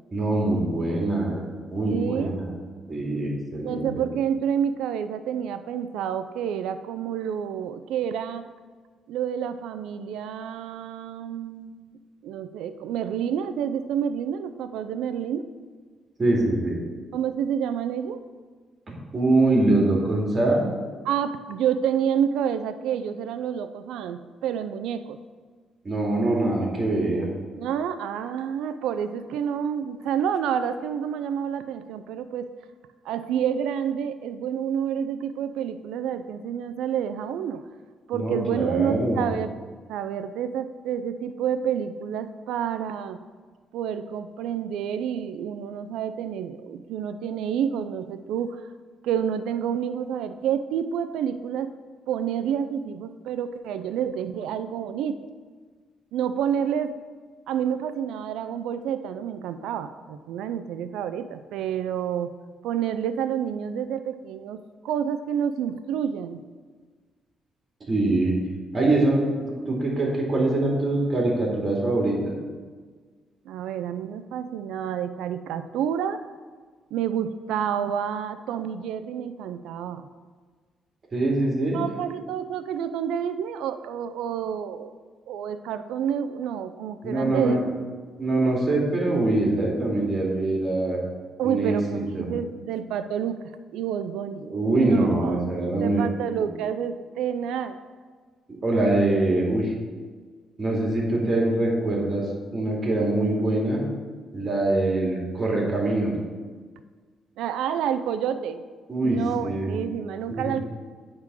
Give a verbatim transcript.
No, muy buena, muy Sí, buena. Sí, no sé por excelente. qué dentro de mi cabeza tenía pensado que era como lo, que era lo de la familia, no sé, Merlina, ¿has visto Merlina? Los papás de Merlina. Sí, sí, sí. ¿Cómo es que se llaman ellos? Uy, los locos Sa. Ah, yo tenía en mi cabeza que ellos eran los locos Adams, pero en muñecos. No, no, nada que ver. Ah, ah, por eso es que no, o sea, no, la verdad es que nunca me ha llamado la atención, pero pues así de grande es bueno uno ver ese tipo de películas, a ver qué enseñanza le deja a uno, porque No, es bueno uno claro. saber, saber de, esas, de ese tipo de películas para poder comprender y uno no sabe tener, si uno tiene hijos, no sé tú, que uno tenga un hijo, saber qué tipo de películas ponerle a sus hijos, pero que a ellos les deje algo bonito. No ponerles, a mí me fascinaba Dragon Ball Z, ¿no? Me encantaba, es una de mis series favoritas, pero ponerles a los niños desde pequeños cosas que nos instruyan. Sí. Ay, eso, ¿tú qué, qué, qué- cuáles eran tus caricaturas favoritas? A ver, a mí me fascinaba de caricatura, me gustaba Tommy Jerry, me encantaba. Sí, sí, sí. No, casi todos creo que ellos son de Disney o, o, o, o de Cartoon Network, no, como que No, eran no, de no, Disney. no, no sé, pero uy, esa de Tommy Jerry era Uy, un pero ¿qué me éxito. dices del Pato Lucas y Bugs Bunny? Uy, no, No, esa era la ese Pato mejor. Lucas es tenaz. O la de, uy, no sé si tú te recuerdas una que era muy buena, la del Correcaminos. Ah, ah, la del Coyote. Uy, No, sí. buenísima. Nunca la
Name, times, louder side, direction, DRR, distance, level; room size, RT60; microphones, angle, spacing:
voice 1, 0.1-2.5 2.9-3.9 16.2-16.8 19.1-20.6 25.8-27.3 38.1-39.3 67.9-68.3 68.7-72.3 81.1-81.8 87.0-87.7 88.2-91.0 91.4-92.3 94.4-96.0 96.4-96.5 98.5-99.7 100.6-102.2 102.5-103.8 104.3-106.1 108.9-109.8 110.3-110.5, right 2 dB, 35° right, -2 dB, 2.4 m, -23 dB
voice 2, 1.9-2.3 3.6-8.5 9.1-11.8 12.2-15.5 17.1-18.2 21.0-25.2 27.6-32.5 33.0-37.6 38.1-39.5 39.9-43.2 43.7-48.7 49.0-51.7 52.1-55.3 56.1-57.0 57.5-62.3 62.6-66.4 73.5-76.2 76.9-80.1 81.7-84.9 85.3-87.6 91.4-93.4 93.7-95.4 95.8-97.8 107.4-108.6 109.0-110.6, right 8 dB, 90° right, 11 dB, 0.3 m, -29 dB
8.1 x 3.7 x 6.1 m, 1.5 s
cardioid pair, 90°, 0 cm